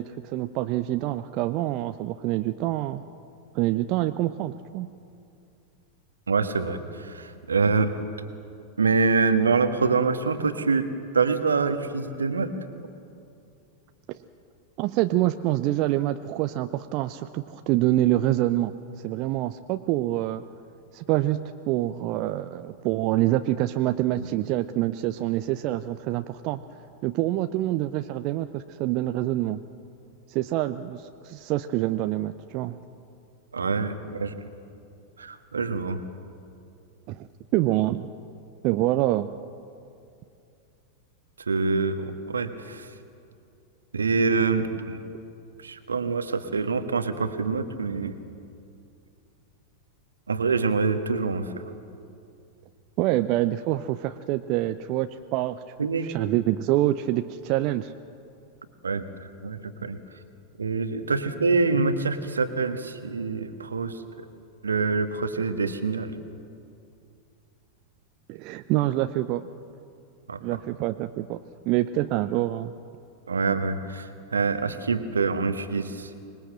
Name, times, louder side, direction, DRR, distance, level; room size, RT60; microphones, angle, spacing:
voice 1, 0.0-3.0 3.5-4.9 14.1-14.2 14.8-20.4 20.9-26.6 27.0-29.6 30.3-32.8 37.1-37.3 37.5-38.1 38.6-39.3 53.0-55.6 56.0-57.9 68.3-69.5 70.4-71.4 71.7-72.7, right 15 dB, 40° right, 9 dB, 0.6 m, -26 dB
voice 2, 6.3-7.9 8.8-10.9 11.1-12.6 33.5-34.3 35.2-36.0 41.5-42.9 43.9-45.0 45.6-48.1 50.3-51.5 55.8-56.1 58.8-59.0 59.4-60.0 60.6-63.9 64.6-66.1 70.3-70.4 73.3-74.0 74.3-76.1, right 4 dB, 75° right, 8 dB, 1.5 m, -25 dB
25.5 x 20.5 x 7.8 m, 2.5 s
figure-of-eight pair, 90°, 0 cm